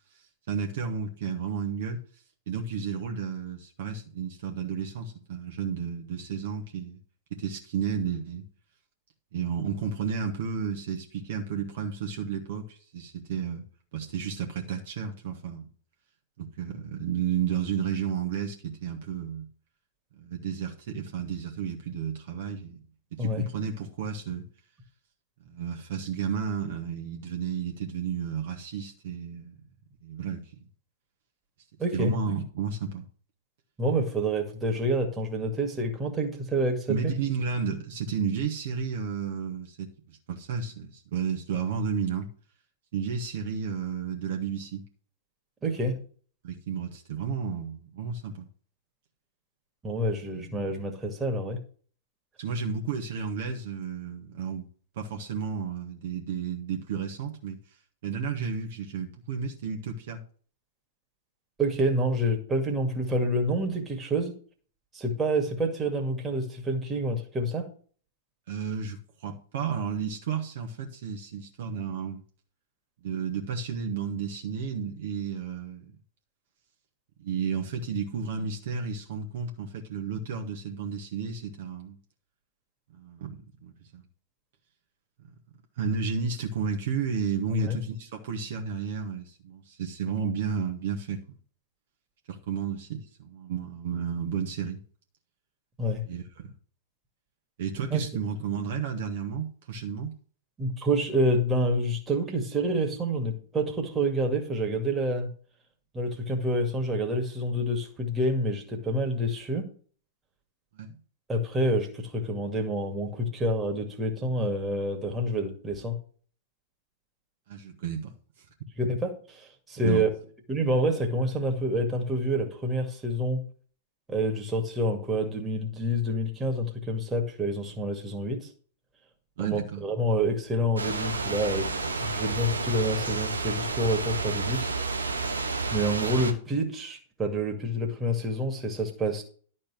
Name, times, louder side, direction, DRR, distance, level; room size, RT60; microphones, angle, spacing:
voice 1, 0.5-2.0 2.5-7.0 7.3-8.4 9.3-13.6 13.9-15.7 16.4-19.5 20.2-22.8 23.2-24.4 25.4-29.6 30.0-30.7 31.9-33.1 36.9-42.3 42.9-44.9 46.4-48.5 50.3-50.5 52.4-54.7 55.0-57.6 58.0-60.2 68.5-72.2 73.0-75.9 77.2-82.0 82.9-84.0 85.8-91.2 92.3-94.8 96.0-96.5 97.6-100.1 110.7-111.0 117.5-118.1 118.4-118.5 119.8-120.0 129.4-129.8, right 6 dB, 55° right, 3 dB, 1.7 m, -32 dB
voice 2, 31.8-32.1 33.8-37.1 45.6-45.9 49.8-51.6 61.6-64.3 64.9-67.7 87.5-87.8 95.8-96.0 97.9-98.2 100.6-105.3 105.9-109.7 111.3-116.0 118.8-120.1 120.5-123.4 124.1-128.5 129.4-134.7 135.7-139.2, right 1 dB, 15° right, 2 dB, 2.2 m, -28 dB
sound 1, 130.8-136.3, right 3 dB, 75° right, 1.2 m, -30 dB
11.5 x 4.3 x 7.0 m, 0.43 s
figure-of-eight pair, 100°, 0 cm